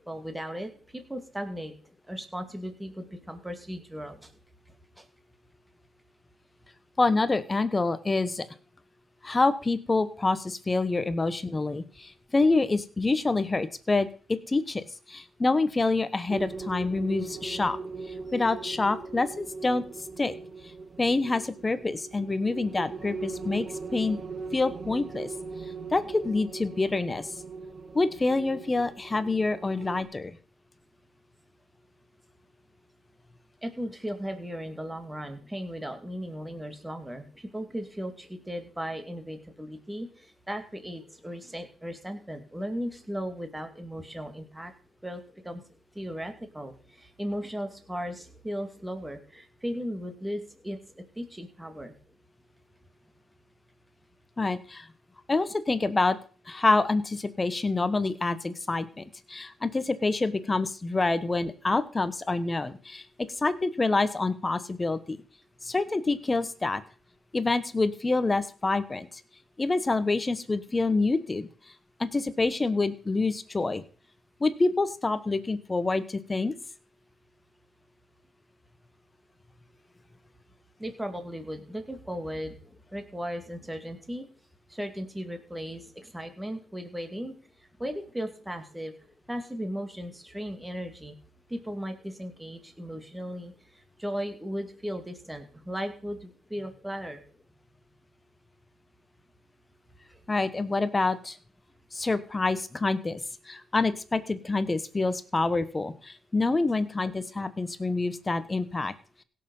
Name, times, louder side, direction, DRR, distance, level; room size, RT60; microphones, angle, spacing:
voice 1, 0.1-1.7 2.1-4.3 5.0-5.1 33.6-44.7 45.0-45.6 45.9-50.8 51.2-51.9 80.8-82.6 82.9-84.3 84.7-87.4 87.8-88.9 89.3-91.2 91.5-97.2 100.1-100.2, equal, 10° right, 6 dB, 2.4 m, -36 dB
voice 2, 7.0-8.4 9.2-17.8 18.3-19.8 20.2-20.3 21.0-23.7 23.9-24.2 24.5-25.3 25.9-27.3 27.9-30.4 54.4-54.9 55.3-56.2 56.5-63.0 63.4-65.2 65.6-66.8 67.3-69.2 69.6-71.5 72.0-73.8 74.4-76.6 100.3-101.4 101.9-103.2 103.5-108.9, left 3 dB, 20° left, 13 dB, 1.2 m, -27 dB
sound 1, 16.3-30.0, right 4 dB, 40° right, 1.4 m, -39 dB
16.5 x 6.9 x 5.5 m, 0.40 s
cardioid pair, 90°, 0 cm